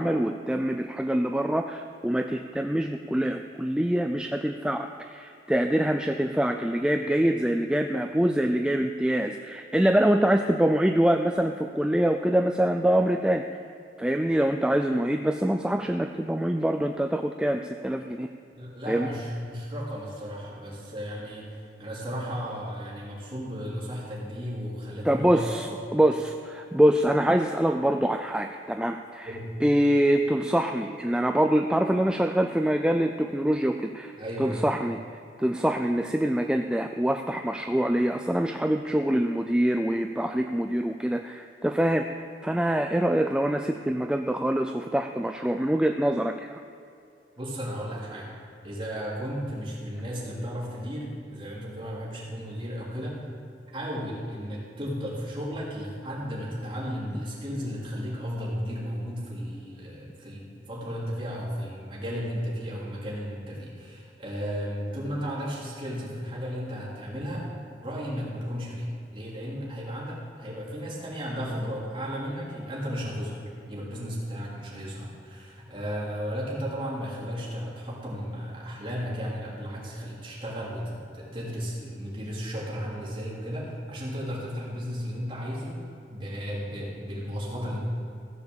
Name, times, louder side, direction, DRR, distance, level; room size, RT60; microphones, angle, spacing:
voice 1, 0.0-13.4 14.0-18.3 18.9-19.2 25.0-34.1 34.4-35.0 35.4-42.1 42.4-46.6, right 1 dB, 5° right, 5 dB, 0.3 m, -25 dB
voice 2, 18.5-25.8 29.2-29.5 34.2-34.6 47.4-48.3 48.6-53.2 53.7-67.5 67.8-73.4 73.7-85.8 86.1-87.9, equal, 30° right, -6 dB, 3.3 m, -34 dB
15.5 x 7.3 x 7.1 m, 2.5 s
head